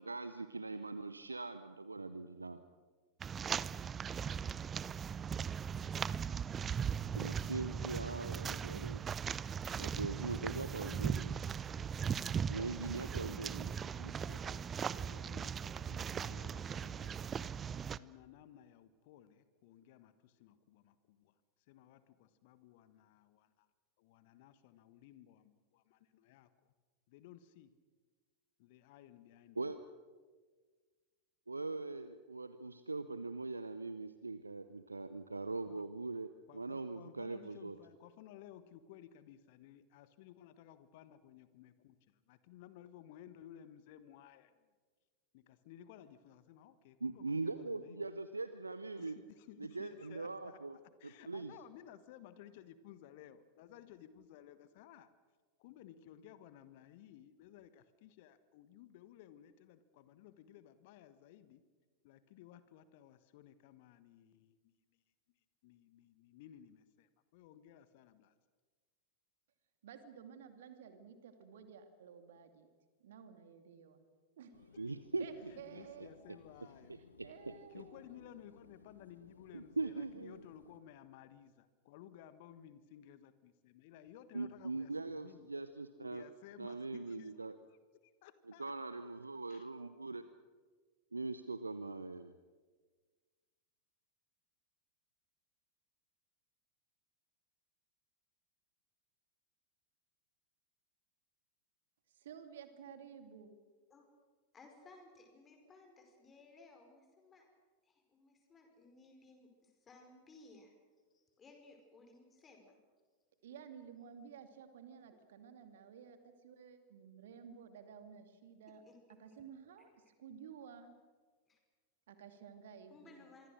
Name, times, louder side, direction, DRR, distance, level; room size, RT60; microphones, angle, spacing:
voice 1, 0.0-2.6 7.1-9.0 9.8-11.4 12.5-14.2 29.6-29.8 31.5-36.3 36.6-37.8 47.0-49.2 49.6-50.8 51.0-51.5 74.8-75.8 79.5-80.5 84.3-86.2 86.6-87.6 88.6-90.3 91.1-92.3, right 3 dB, 80° right, 12 dB, 0.8 m, -41 dB
sound 1, 3.2-18.0, right 7 dB, 20° right, 0.6 m, -39 dB
voice 2, 11.4-12.2 14.1-17.3 18.0-21.3 21.7-23.7 24.0-26.7 27.1-27.7 28.6-29.7 35.5-35.9 36.5-41.9 42.3-44.7 45.3-48.2 49.0-55.1 55.6-61.6 62.0-65.0 65.6-68.4 75.5-76.9 77.7-85.5 86.0-87.8 88.0-88.7 89.5-89.7, left 11 dB, 50° left, 13 dB, 1.3 m, -57 dB
voice 3, 69.8-72.7 73.0-74.1 74.4-74.9 75.2-76.2 77.2-78.3 102.1-103.6 113.4-118.8 119.2-120.9 122.1-123.3, right 7 dB, 60° right, 8 dB, 2.5 m, -54 dB
sound 2, 74.5-80.8, left 4 dB, 75° left, 1.2 m, -62 dB
voice 4, 104.5-107.5 107.8-110.7 111.1-112.8 118.7-119.0 121.5-121.6 122.9-123.5, left 3 dB, 20° left, 4 dB, 5.1 m, -60 dB
25.5 x 24.0 x 6.4 m, 1.4 s
figure-of-eight pair, 90°, 0 cm